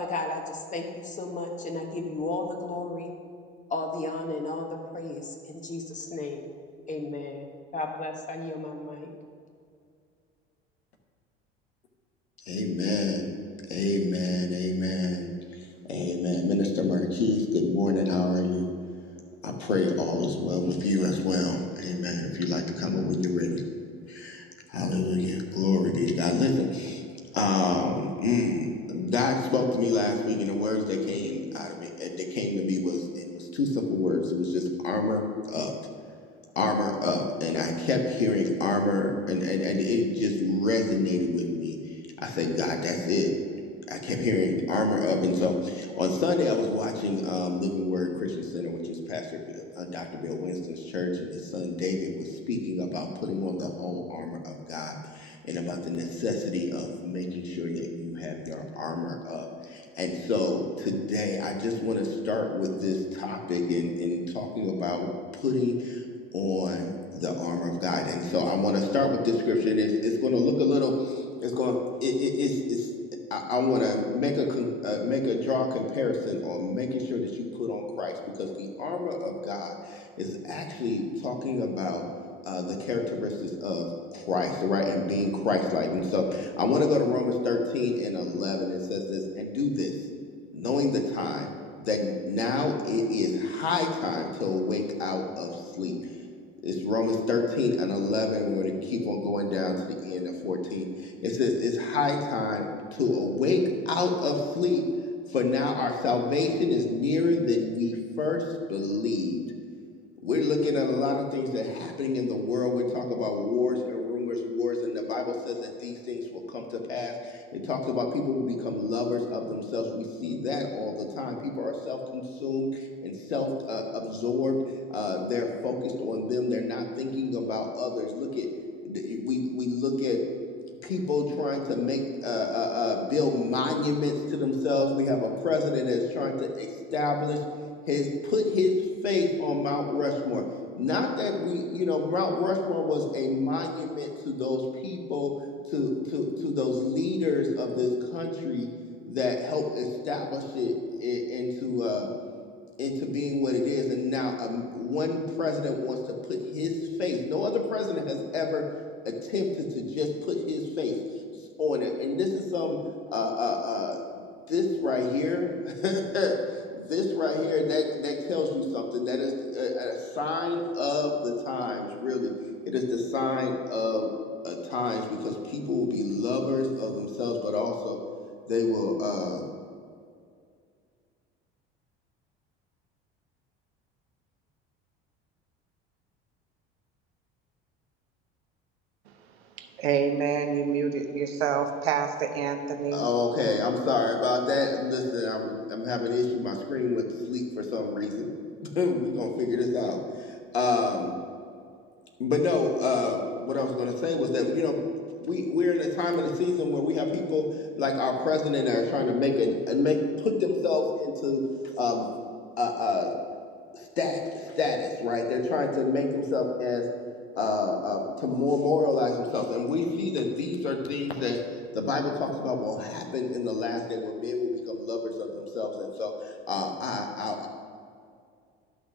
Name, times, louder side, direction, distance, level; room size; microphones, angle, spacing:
voice 1, 0.0-3.1 3.7-6.5 6.9-7.4 7.7-9.1, left 2 dB, 25° left, 1.4 m, -33 dB
voice 2, 12.4-13.3 13.7-18.7 19.4-23.6 24.1-27.0 27.3-35.7 36.5-41.8 42.2-43.3 43.9-65.1 65.3-66.0 66.3-72.9 73.3-82.0 82.5-90.1 90.5-91.5 91.8-96.0 96.6-104.9 105.3-109.4 110.2-124.6 124.9-128.5 128.8-130.2 130.8-137.4 137.9-140.4 140.7-145.3 145.7-148.7 149.1-152.1 152.8-156.7 157.0-158.6 159.0-161.0 161.6-162.8 163.1-172.3 172.6-174.1 174.4-178.0 178.5-179.5 192.9-198.3 198.7-201.1 202.2-204.8 205.2-211.4 211.7-212.1 212.6-213.1 213.7-216.8 217.4-221.4 221.7-227.5, left 3 dB, 80° left, 1.1 m, -28 dB
voice 3, 189.6-193.0, right 7 dB, 70° right, 0.8 m, -27 dB
11.0 x 6.0 x 5.8 m
figure-of-eight pair, 65°, 32 cm